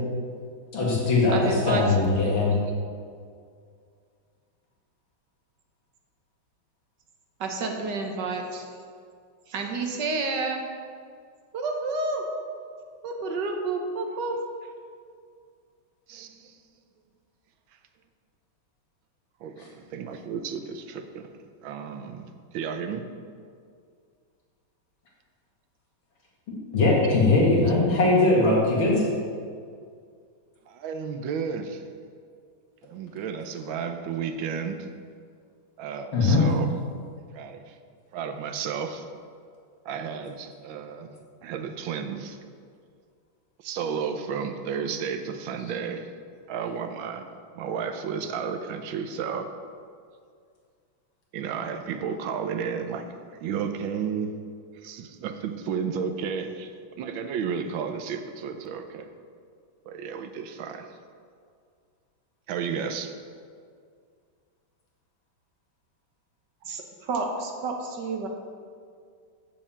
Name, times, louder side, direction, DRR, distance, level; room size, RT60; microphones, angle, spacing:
voice 1, 0.7-2.5 19.6-19.7 26.7-29.1 36.1-36.5, left 2 dB, 85° left, -4 dB, 2.9 m, -20 dB
voice 2, 1.3-2.0 2.5-2.7 7.4-8.7 9.5-10.7 11.5-12.3 13.0-14.7 66.6-68.3, right 3 dB, 65° right, 3 dB, 1.6 m, -30 dB
voice 3, 16.1-16.5 19.4-21.3 21.6-22.3 22.5-23.1 30.7-31.8 32.9-34.9 35.8-36.8 37.3-37.6 38.1-39.0 39.9-41.1 41.4-42.4 43.6-46.1 46.5-47.3 47.6-49.5 51.3-53.1 53.4-54.3 54.8-56.7 57.0-59.1 59.9-60.9 62.5-63.1, right 6 dB, 80° right, 7 dB, 1.5 m, -32 dB
7.6 x 7.0 x 7.3 m, 2.2 s
omnidirectional pair, 2.2 m